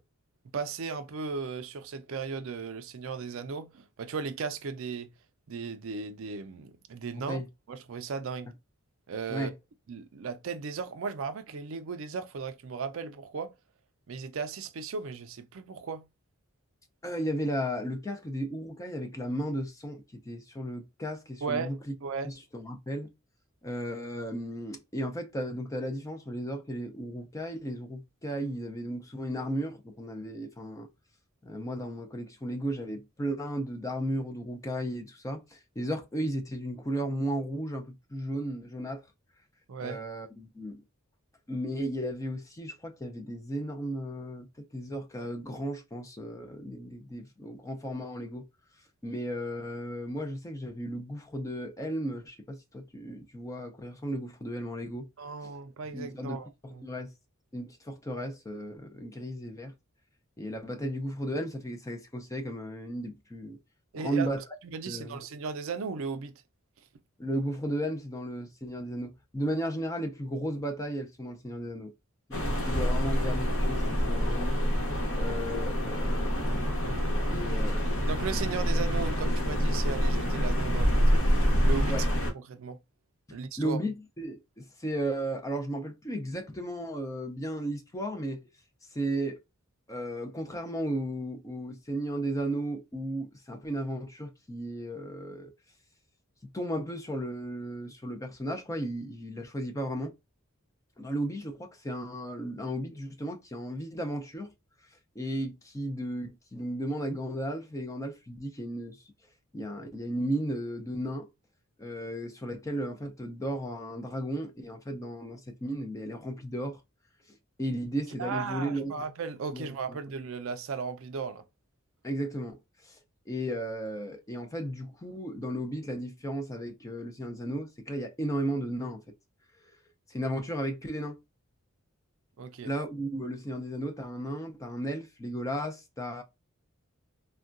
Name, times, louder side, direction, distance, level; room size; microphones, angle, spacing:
voice 1, 0.5-5.1 5.5-7.4 7.7-8.5 9.1-9.5 9.9-13.5 14.1-16.0 21.4-21.8 22.0-22.3 39.7-40.0 55.2-56.8 63.9-64.3 64.6-66.3 75.2-75.3 77.4-77.6 78.0-81.3 81.6-82.1 82.3-82.8 83.3-83.8 118.2-121.4 132.4-132.7, right 5 dB, 65° right, 0.4 m, -36 dB
voice 2, 7.2-7.5 9.3-9.5 17.0-21.9 22.2-23.1 23.6-30.9 31.4-39.0 39.8-40.8 41.5-48.5 49.0-55.1 55.4-55.5 55.9-57.1 57.5-59.7 60.4-63.6 63.9-64.4 64.9-65.2 67.2-71.9 72.3-74.6 75.1-76.8 77.3-78.0 81.9-82.0 83.3-88.4 88.9-89.4 89.9-95.5 96.5-100.1 101.0-104.5 105.2-109.0 109.5-111.3 111.8-116.8 117.6-119.1 119.5-120.0 122.0-123.0 123.3-129.0 130.1-131.2 132.6-136.2, right 1 dB, 15° left, 0.5 m, -35 dB
sound 1, 72.3-82.3, equal, 65° left, 1.1 m, -26 dB
3.5 x 2.2 x 2.4 m
head